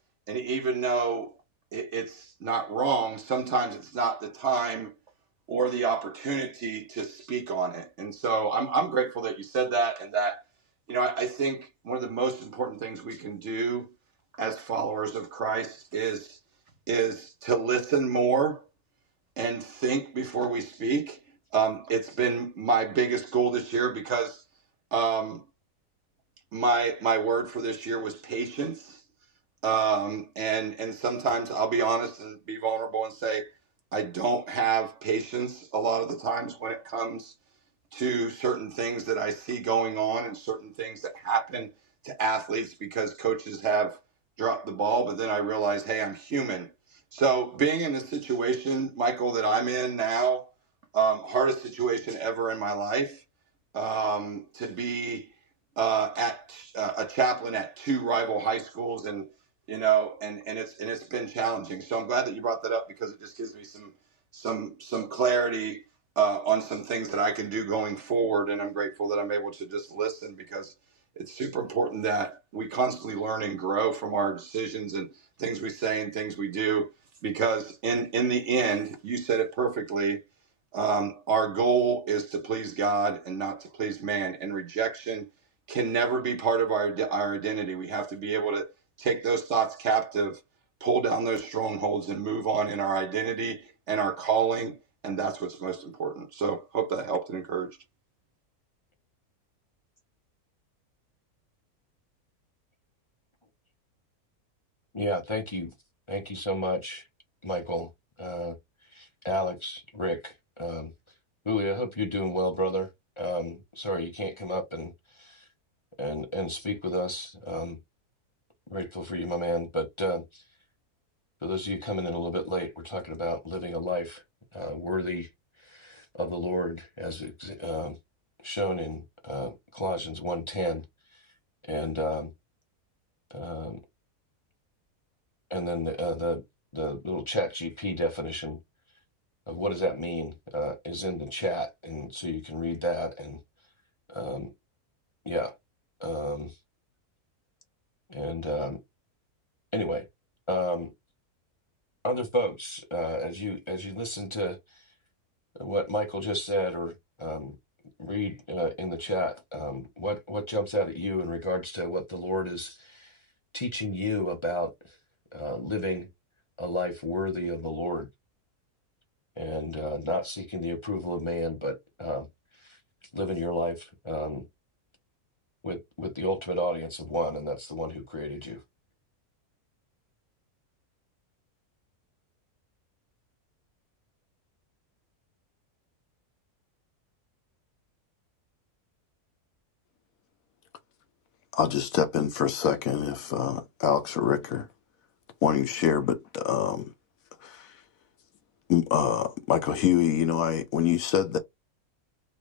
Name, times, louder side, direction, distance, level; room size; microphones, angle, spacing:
voice 1, 0.3-1.3 1.7-4.9 5.5-10.4 10.9-13.9 14.4-16.4 16.9-18.7 19.4-21.2 21.5-24.4 24.9-25.4 26.5-29.0 29.6-33.5 33.9-37.3 37.9-41.7 42.0-44.0 44.4-46.7 47.1-50.5 50.9-53.2 53.7-55.3 55.8-59.3 59.7-63.9 64.3-65.8 66.2-70.7 71.2-75.1 75.4-76.9 77.2-80.2 80.7-85.3 85.7-88.7 89.0-90.4 90.8-94.8 95.0-97.8, right 5 dB, 60° right, 1.0 m, -28 dB
voice 2, 104.9-105.7 106.1-107.0 107.4-107.9 108.2-108.6 108.9-110.9 111.4-112.9 113.2-114.9 115.2-115.4 116.0-117.8 118.7-120.4 121.4-124.2 124.5-125.3 125.6-128.0 128.4-130.8 131.7-132.3 133.3-133.8 135.5-136.4 136.7-138.6 139.5-143.4 144.1-144.5 145.2-145.5 146.0-146.6 148.1-148.8 149.7-150.1 150.5-150.9 152.0-154.8 155.6-157.5 158.0-163.2 163.5-165.0 165.3-166.1 166.6-168.1 169.4-172.3 172.6-172.8 173.1-174.5 175.6-178.6, equal, 25° left, 0.7 m, -31 dB
voice 3, 191.5-194.7 195.4-196.9 197.4-197.7 198.7-201.4, left 9 dB, 70° left, 1.0 m, -25 dB
4.0 x 2.4 x 3.1 m
omnidirectional pair, 1.6 m